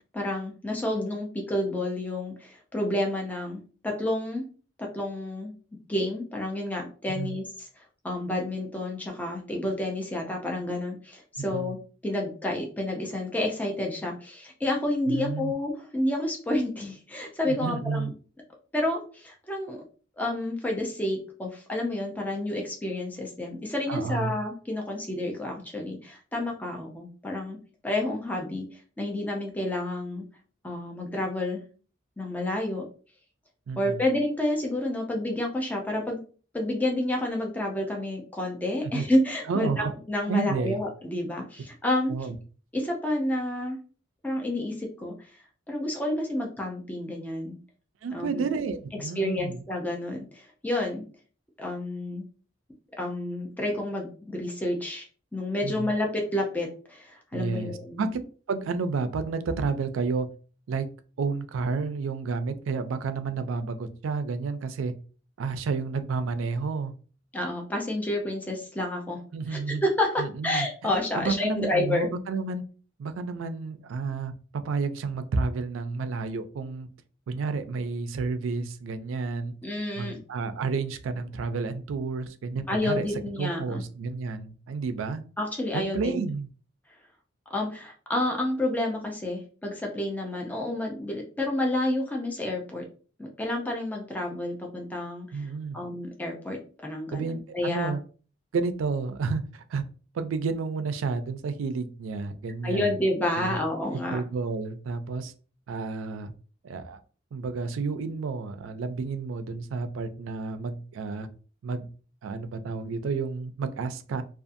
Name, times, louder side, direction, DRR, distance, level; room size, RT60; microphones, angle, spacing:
voice 1, 0.1-4.4 4.8-5.5 5.9-7.7 8.0-11.8 12.0-18.1 18.7-19.8 20.2-27.6 27.8-30.2 30.6-31.6 32.2-32.8 33.8-36.2 36.5-42.1 42.7-43.8 44.2-47.6 48.1-48.4 49.0-51.0 51.6-52.3 53.0-55.1 55.3-58.1 67.3-69.2 69.5-72.1 79.6-80.2 82.7-83.8 85.4-86.2 87.5-92.9 93.2-95.5 95.7-97.9 102.6-104.2, left 1 dB, 10° left, 0 dB, 0.4 m, -30 dB
voice 2, 11.4-11.7 15.1-15.5 17.5-18.1 23.9-24.3 33.7-34.0 38.9-39.0 39.5-39.9 40.3-40.8 42.1-42.4 48.0-49.6 55.6-55.9 57.3-58.2 58.5-60.3 60.7-60.9 61.2-64.9 65.4-66.9 69.3-69.8 70.2-70.7 71.1-72.6 73.0-74.3 74.6-76.9 77.3-79.5 79.9-83.0 83.4-85.2 85.7-86.5 95.3-95.8 97.1-98.0 98.5-99.8 100.1-102.9 103.4-103.6 103.9-105.3 105.7-106.3 106.6-107.0 107.3-111.3 111.6-111.9 112.2-114.2, right 4 dB, 85° right, 10 dB, 0.4 m, -31 dB
2.5 x 2.4 x 2.5 m, 0.39 s
head